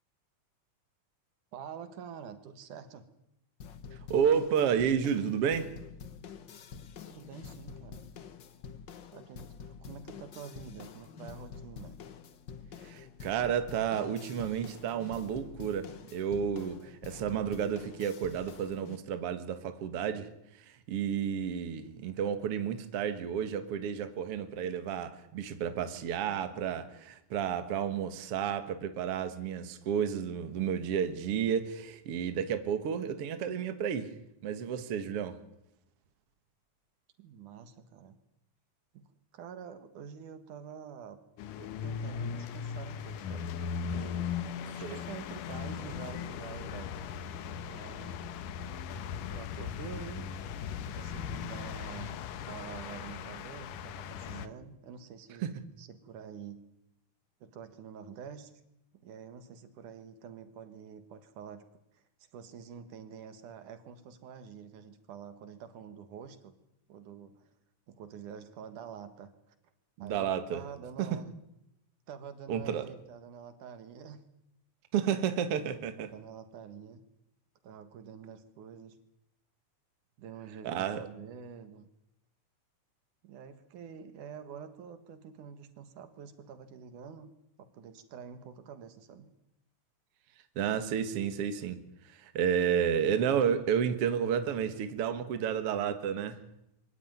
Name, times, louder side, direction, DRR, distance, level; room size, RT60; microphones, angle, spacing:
voice 1, 1.5-3.0 7.1-8.0 9.1-12.0 37.2-38.2 38.9-41.2 41.6-43.6 43.9-44.4 44.7-47.1 47.7-48.2 49.3-50.3 50.9-56.6 57.4-58.5 59.0-61.7 61.9-66.5 66.9-67.5 67.9-69.6 70.0-71.3 72.1-74.2 75.3-77.0 77.6-79.0 80.2-81.9 83.2-87.3 87.6-89.3, right 7 dB, 75° right, 10 dB, 3.1 m, -47 dB
Marching Mice, 3.6-19.0, left 6 dB, 55° left, 1.3 m, -47 dB
voice 2, 3.9-5.7 12.8-34.1 34.4-35.4 44.8-45.0 55.4-55.5 70.0-70.6 71.0-71.1 72.5-72.8 74.9-76.1 80.6-81.0 90.6-96.4, right 8 dB, 55° right, 9 dB, 2.2 m, -31 dB
sound 1, 41.4-54.5, left 7 dB, 85° left, 2.7 m, -38 dB
24.0 x 14.5 x 9.4 m, 0.84 s
omnidirectional pair, 3.6 m